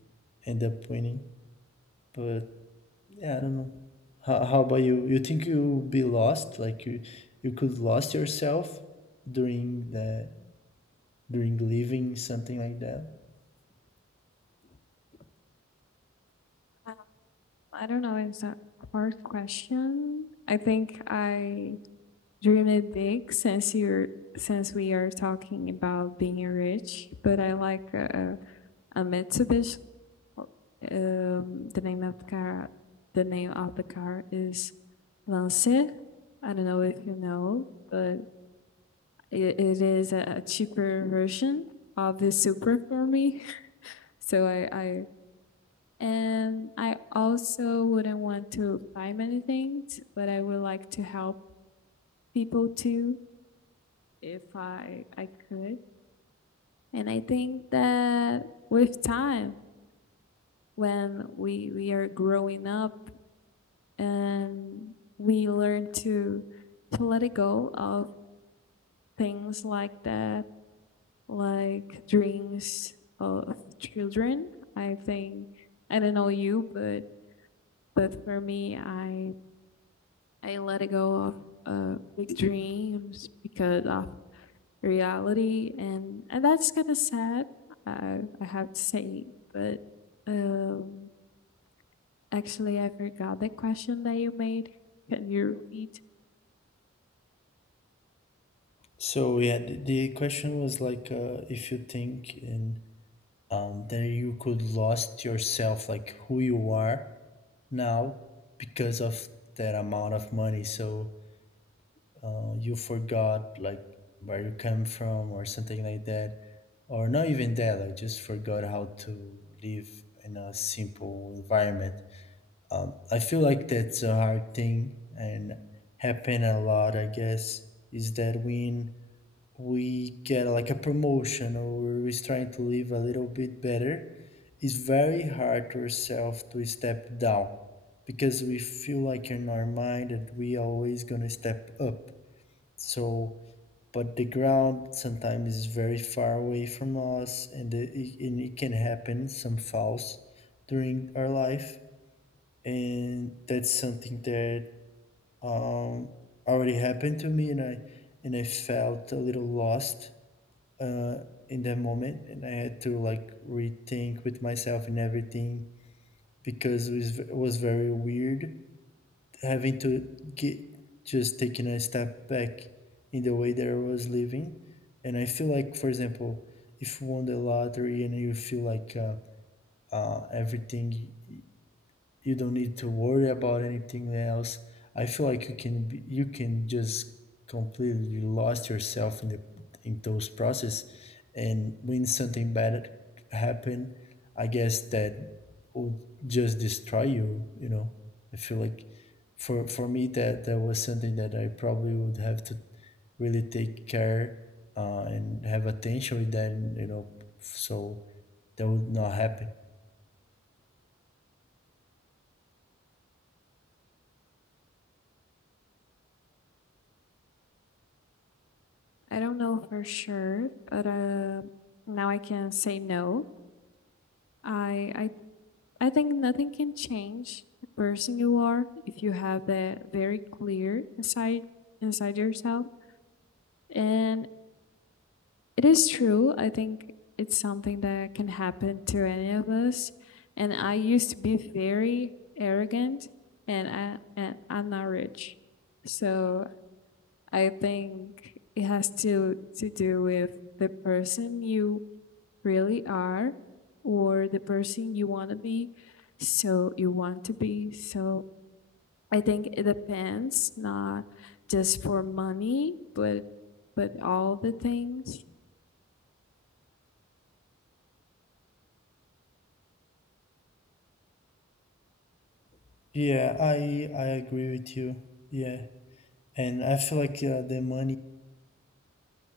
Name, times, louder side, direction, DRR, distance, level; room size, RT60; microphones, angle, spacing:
voice 1, 0.4-1.2 2.1-2.5 3.1-3.7 4.2-8.8 9.3-10.5 11.3-13.1 99.0-102.8 103.5-107.0 107.7-108.1 108.6-109.3 109.6-111.1 112.2-113.8 114.2-116.3 116.9-119.8 120.2-122.3 122.7-125.6 126.0-127.6 127.9-128.9 129.6-134.0 134.6-137.5 138.1-141.9 142.8-143.3 143.9-150.2 150.7-151.8 152.6-154.6 155.4-156.1 156.5-157.8 158.2-160.1 160.8-161.2 161.5-165.6 166.4-168.5 169.4-170.6 171.1-172.7 173.1-174.5 175.0-176.4 176.8-179.2 179.9-181.4 182.2-184.6 184.9-187.1 187.5-189.4 189.8-192.9 193.3-193.9 194.4-195.3 195.7-197.9 198.3-198.7 199.4-202.6 203.2-204.3 204.8-207.1 207.4-208.0 208.6-209.5 272.9-275.0 275.3-275.7 276.4-278.0, left 3 dB, 30° left, 13 dB, 0.6 m, -29 dB
voice 2, 17.7-18.5 18.9-21.8 22.4-24.1 24.3-28.4 28.9-29.8 30.4-30.5 30.8-32.7 33.1-34.7 35.3-35.9 36.4-37.6 37.9-38.3 39.3-41.7 42.0-44.0 44.3-45.1 46.0-51.3 52.3-53.2 54.2-55.8 56.9-59.6 60.8-62.9 64.0-64.9 65.2-66.4 66.9-68.1 69.2-70.4 71.3-72.9 73.2-74.5 74.8-75.5 75.9-77.0 78.0-79.3 80.4-81.4 81.7-83.3 83.6-84.2 84.8-87.4 87.9-89.2 89.5-89.8 90.3-91.1 92.3-94.6 95.1-95.9 219.1-221.5 221.9-223.2 224.4-225.1 225.8-227.4 227.8-228.7 229.0-231.4 231.8-232.7 233.7-234.3 235.6-236.8 237.2-239.9 240.4-242.1 242.4-243.1 243.5-245.3 245.8-246.5 247.3-248.1 248.6-250.3 250.6-251.8 252.4-253.3 253.8-255.7 256.2-258.2 259.1-263.2 263.8-265.2, left 6 dB, 80° left, 16 dB, 0.5 m, -28 dB
13.0 x 12.5 x 7.9 m, 1.2 s
head